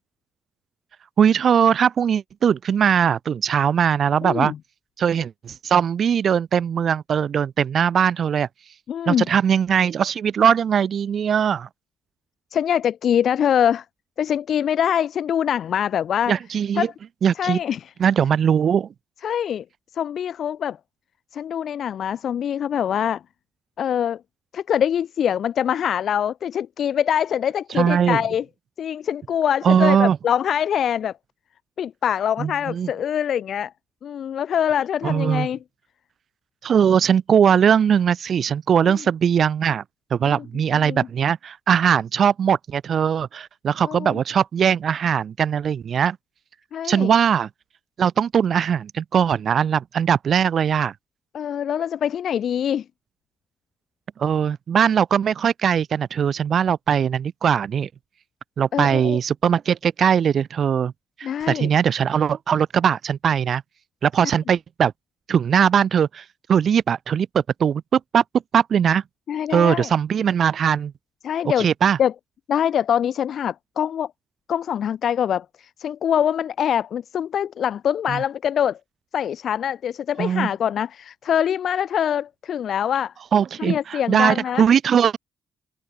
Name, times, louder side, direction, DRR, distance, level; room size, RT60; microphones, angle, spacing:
voice 1, 1.2-4.5 5.0-8.5 9.1-11.7 16.3-16.9 17.2-17.6 18.0-18.9 27.7-28.2 29.6-30.2 32.4-32.9 35.0-35.5 36.6-39.8 40.1-46.2 46.8-47.5 48.0-50.9 54.2-57.9 58.6-60.9 61.2-63.6 64.0-64.9 65.3-68.2 68.5-69.0 69.5-70.9 71.6-72.0 78.1-78.2 80.2-80.5 83.3-85.2, right 8 dB, 55° right, 0.8 m, -20 dB
voice 2, 4.2-4.6 8.9-9.3 12.5-13.8 14.2-16.3 16.8-16.9 17.3-17.9 19.2-19.6 19.9-20.8 21.3-23.2 23.8-24.2 24.5-28.4 28.8-31.1 31.8-33.7 34.0-35.6 38.8-38.9 40.3-40.5 40.8-41.1 43.8-44.2 46.7-47.1 51.3-52.8 58.7-59.2 61.2-61.7 69.3-69.9 71.2-71.7 72.0-72.1 72.5-74.1 74.5-78.8 79.1-83.1 83.6-84.6, left 9 dB, 65° left, 0.4 m, -24 dB
open air
cardioid pair, 90°, 0 cm